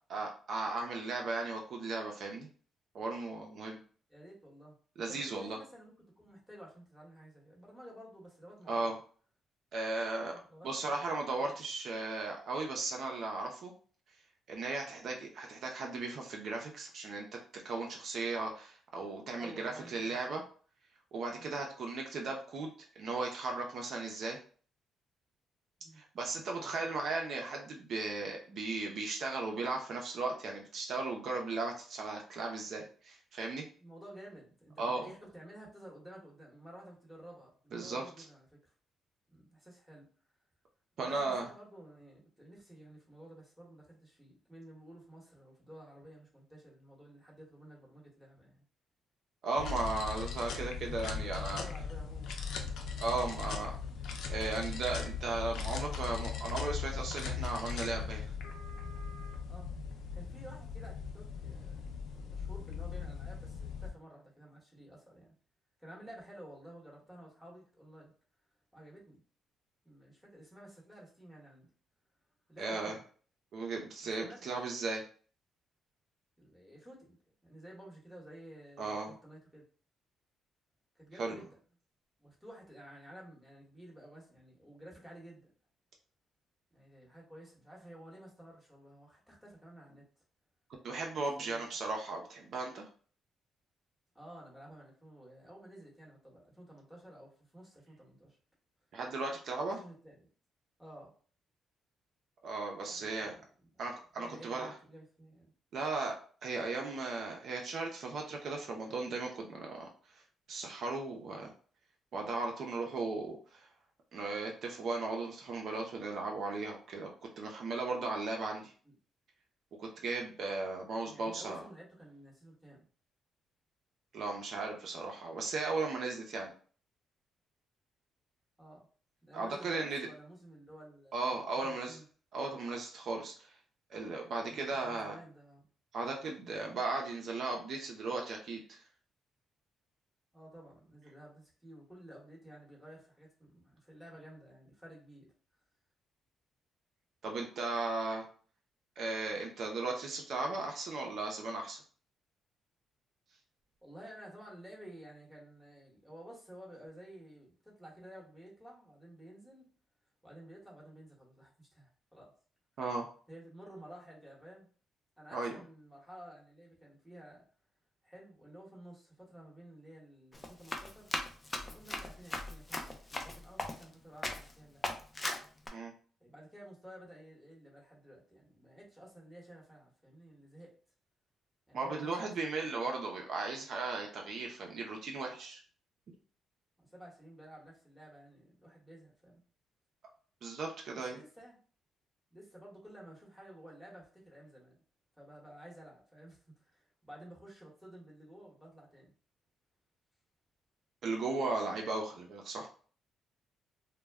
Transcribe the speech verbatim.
أ- أ- اعمل لعبه يعني واكود لعبه، فاهمني؟ حوار م- مهم. يا ريت والله. طب لذيذ انت ايه والله. مثلا ممكن تكون محتاجه عشان تتعلم حاجه زي كده؟ البرمجه برضو بس لغات معينه. اه. آه، لغات بص صراحه انا ما دورتش آه، قوي، بس انا اللي اعرفه ان هي هتحتاج هتحتاج حد بيفهم في الجرافيكس عشان انت تكون شخصيه او تعمل ايوه جرافيك فاهمك اه. للعبه. وبعد كده هتكونكت ده بكود ان هو يتحرك مثلا ازاي. مم. بس انت متخيل معايا ان حد بي بي بيشتغل وبيلعب في نفس الوقت؟ يعني بتشتغل وتجرب اللعبه تتشغل تلعب ازاي، فاهمني؟ الموضوع جامد، انت بت... اي اه، حاجه بتعملها بتظهر قدامك قدام مره واحده بتجربها، الموضوع جامد جدا بالظبط. على فكره. مم. احساس حلو. والله انا فانا الصراحه برضو يعني كنت نفسي يعني في الموضوع ده، بس برضو ما دخلتش فيه كمان. بيقولوا في مصر او في الدول العربيه مش منتشر الموضوع ان حد يطلب منك برمجه لعبه يعني. اه، ما ده كده كده يعني في انا. الدول العربيه عموما. اه، ما إيه يعني ده انت عمرك ما- انا عمري ما سمعت اصلا ان احنا عملنا لعبه هنا. اه كان في واحد كده على تيك توك آه، مشهور بان هو بيعمل العاب، بس اختفى مره واحده كده ما عادش ليه اثر يعني. كان عامل لعبه حلوه والله، وجربتها انا واصحابي كانت اونلاين وعجبتني. مش فاكر اسمها بس هتلاقيها على ستيم يعني عندي. اللعبه آه، حلوه. بت- بس بتلعب المادة ازاي؟ شوتينج يعني زي بابجي كده وزي اه، فورتنايت وكده. كانت جامده حلو. جدا. مفتوحه يعني عالم يعني كبير بقى واسع يعني، وجرافيك عالي جدا. يعني حاجه كويسه. مش عارف هو ليه ما استمرش والله، هو حتى اختفى كمان على النت. كنت بحب بس بابجي انا بصراحه، بتحبها انت؟ اه انا بلعبها من ألفين و- اول ما نزلت يعني، يعتبر ألفين وتمنتاشر او في نص ألفين وتمنتاشر. لحد دلوقتي بتلعبها؟ السيزون التالت. اه. اه، بس هي يعني انا انا لعبه كنت حلوه بلعب. جامد جامد فيها يعني. لا، هي ايام هي اتشهرت في فتره كده في رمضان، دايما كنا نسحروا وبعدها على طول نروحوا نتفقوا بقى نقعدوا نفتحوا موبايلات ونلعبوا عليها وكده. وكنت محملها برضه على اللاب عندي، وكنت جايب آه، ماوس يعني انت اول باوسة. سيزون لعبته كان سيزون كام؟ لا مش عارف بصراحة، بس هي أول ما نزلت يعني. اه ده اول ما أعتقد نزلت إن خالص دي... ولا الموسم اللي هو ال اه، أول ما نزلت. خمسة وعشرين؟ أول ما نزلت خالص. ال... بعد كده امم ده من زمان ده. أعتقد بقى قاعد ينزل لها أبديتس دلوقتي أكيد. اه طبعا نزل لها ابديتس كتير، وكل ابديت يعني بيغير في حاجات في اللعبه جامده يعني، فرق كبير. طب أنت آه، أنت دلوقتي لسه بتلعبها أحسن ولا زمان أحسن؟ والله انا طبعا لعبي يعني كان، هو بص هو بيبقى زي بتطلع كده لعبك بيطلع وبعدين بينزل، وبعدين بيطلع وبعدين بينزل خلاص مش ده خلاص. اه، هي بتمر مراحل كده فاهم. انا أيوه. احسن مرحله يعني لعبي كان فيها حلو اللي هو في النص فتره ما بين اللي هي ال ألفين وتمنتاشر قول مثلا ألفين وعشرين ألفين وواحد وعشرين، ده كان احسن فتره بعرف ألعب فيها اللعبه. مم. بعد كده مستواي بدأ يقل بقى لحد دلوقتي يعني، ما بقتش اصلا ليا شغف العب فاهمني، اللي زهقت. يعني ما هو بقالي الواحد سبع بيمل سنين برضه، بيبقى عايز حاجة تغيير، فاهمني؟ الروتين وحش. سبع سنين بلعب نفس اللعبه يعني، الواحد بيزهق فاهم. بالظبط كده، بس أيوه. لسه يعني، لسه برضو كل ما اشوف حاجه جوه اللعبه افتكر ايام زمان، فببقى عايز العب فاهم. وبعدين بخش بتصدم باللي جوه وبطلع تاني. اللي جوه لعيب أوي، خلي بالك، صح؟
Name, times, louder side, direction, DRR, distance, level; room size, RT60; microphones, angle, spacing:
voice 1, 0.1-2.5 2.9-3.8 5.0-5.6 8.7-8.9 9.7-10.4 10.6-13.7 14.5-17.3 17.6-20.4 21.1-24.4 26.0-33.6 34.8-35.0 37.7-38.0 41.0-41.5 49.4-51.6 53.0-53.8 54.3-58.3 72.6-73.0 73.5-75.0 78.8-79.1 81.2-81.4 90.8-92.8 98.9-99.8 102.4-103.3 103.8-104.7 105.7-106.2 106.4-109.9 110.5-111.5 112.1-113.7 114.1-118.7 119.8-121.6 124.1-126.5 129.3-130.1 131.1-132.0 132.3-133.5 133.9-135.1 135.9-138.8 147.2-148.3 149.0-151.8 162.8-163.1 165.3-165.5 175.7-175.9 181.7-185.6 190.4-191.2 201.0-202.7, right 3 dB, 65° right, 1 dB, 0.5 m, -36 dB
voice 2, 4.1-9.0 10.3-11.2 19.3-20.5 21.4-21.6 25.8-26.0 26.5-26.9 33.8-38.7 39.3-40.1 41.0-48.6 51.5-52.5 59.5-59.7 60.1-65.3 65.8-68.1 68.7-69.2 69.8-71.7 72.5-73.0 74.0-74.7 76.4-77.2 77.4-79.6 80.9-81.6 82.2-85.5 86.7-90.0 91.4-91.7 94.1-98.4 99.7-100.2 100.8-101.1 102.9-103.7 104.2-105.5 118.8-118.9 121.0-122.9 128.6-128.9 129.2-132.0 134.5-135.7 140.3-145.3 153.8-159.7 160.2-162.3 163.3-164.7 165.2-167.4 168.0-171.1 171.6-174.9 176.2-180.8 181.7-182.7 186.8-189.4 190.9-191.6 192.3-194.8 195.2-199.1, right 1 dB, ahead, -4 dB, 1.2 m, -53 dB
sound 1, 49.6-63.9, left 6 dB, 80° left, 0.4 m, -39 dB
Run, 170.3-173.9 174.2-174.5 174.8-175.7, left 2 dB, 20° left, 0.5 m, -38 dB
2.1 x 2.1 x 3.4 m, 0.43 s
cardioid pair, 90°, 0 cm